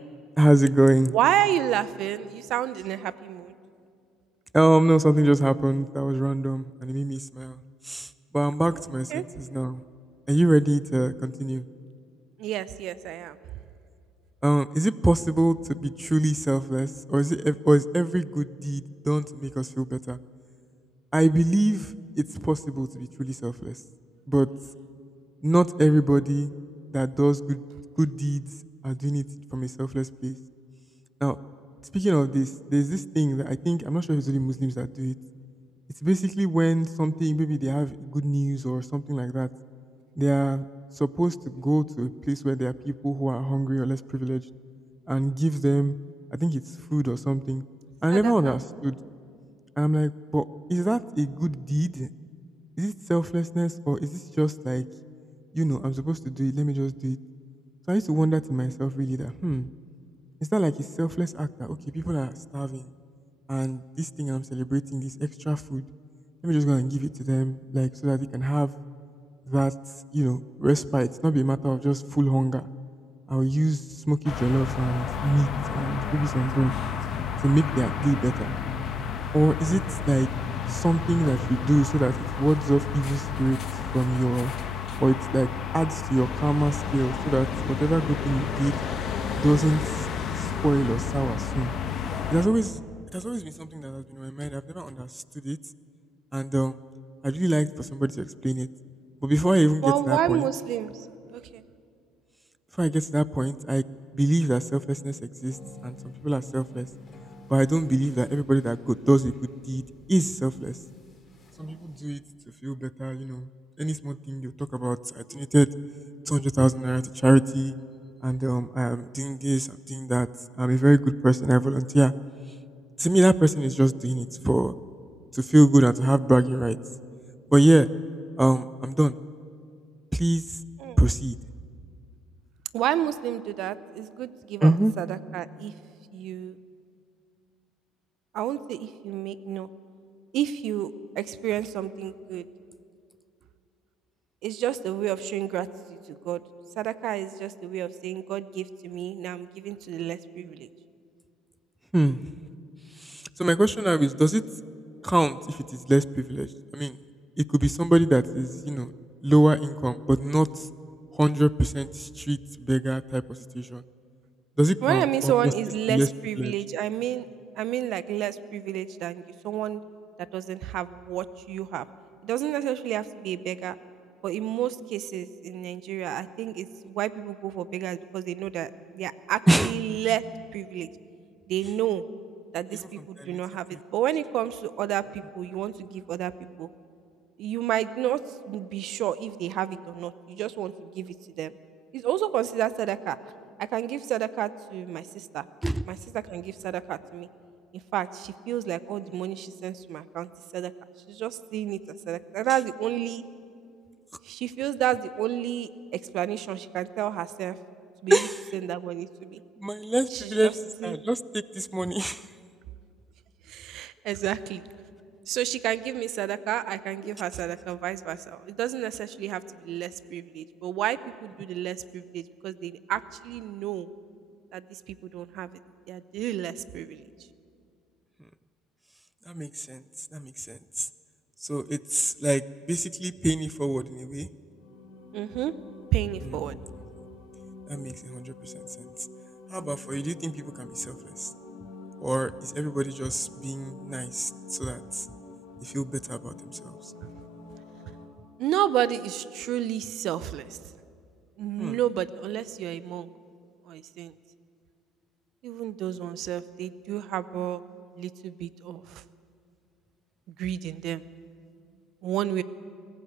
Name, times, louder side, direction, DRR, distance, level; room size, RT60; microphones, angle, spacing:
voice 1, 0.4-1.1 4.5-7.6 7.8-9.8 10.3-11.6 14.4-20.2 21.1-23.8 24.3-24.5 25.4-26.5 26.9-27.6 28.0-28.4 28.8-29.2 29.5-30.4 31.2-31.4 31.9-35.1 36.0-39.5 40.2-40.7 41.0-44.4 45.1-46.0 46.3-46.6 46.9-47.6 48.0-49.0 49.8-52.1 52.8-54.8 55.5-57.2 57.9-59.7 60.5-62.9 63.5-65.9 66.4-68.7 69.5-69.7 70.1-72.7 73.3-73.8 74.1-76.7 77.4-78.5 79.3-80.3 80.7-83.6 83.9-84.5 85.0-88.8 89.4-89.8 90.4-91.7 92.3-92.8 93.1-95.6 96.3-96.8 97.2-98.7 99.2-100.4 102.8-103.8 104.1-105.6 105.8-106.0 106.2-106.9 107.5-109.8 110.1-110.8 111.6-112.2 112.6-113.5 113.8-115.7 116.3-117.8 118.2-120.3 120.6-122.1 123.0-124.8 125.3-126.8 127.5-127.9 128.4-129.1 130.1-130.4 131.0-131.4 134.6-134.9 151.9-152.2 153.0-154.4 155.0-157.0 157.4-158.9 159.2-160.7 161.1-163.2 163.5-163.8 164.6-165.5 165.9-166.1 166.4-166.5 179.5-179.7 182.8-182.9 183.2-183.4 195.6-195.8 208.1-208.4 209.6-210.5 210.8-212.3 229.3-229.8 230.1-230.9 231.5-234.3 237.7-238.5 239.5-241.3 242.0-245.0 245.6-246.3 246.6-246.7 251.6-251.8, right 1 dB, 10° right, 17 dB, 0.5 m, -24 dB
voice 2, 1.1-3.5 8.7-8.8 9.1-9.2 12.4-13.4 48.1-48.6 99.8-101.1 101.3-101.6 130.8-131.0 132.7-135.7 136.1-136.6 138.3-139.7 140.3-140.9 141.2-142.5 144.4-145.7 146.1-146.4 146.8-150.7 164.8-167.3 167.6-169.8 170.3-171.9 172.2-173.7 174.2-180.2 180.5-180.9 181.5-182.0 182.5-186.3 186.6-186.7 187.4-191.5 191.9-193.2 193.6-195.5 195.9-197.3 197.9-200.7 201.1-201.8 202.1-203.2 204.2-207.6 208.0-208.3 208.5-209.4 210.1-210.5 210.8-210.9 213.5-214.6 215.3-223.9 224.5-225.5 225.9-227.0 235.1-235.5 235.9-236.5 248.4-250.6 251.4-253.1 253.7-254.1 255.4-257.6 258.0-259.0 260.4-261.0 262.0-262.4, right 12 dB, 65° right, 17 dB, 0.7 m, -30 dB
sound 1, 74.2-92.5, left 7 dB, 50° left, 1.7 m, -31 dB
sound 2, 105.4-112.0, left 2 dB, 30° left, 4.6 m, -48 dB
sound 3, 234.4-248.1, left 3 dB, 85° left, 4.1 m, -46 dB
23.5 x 14.5 x 8.1 m, 2.3 s
supercardioid pair, 95°, 0 cm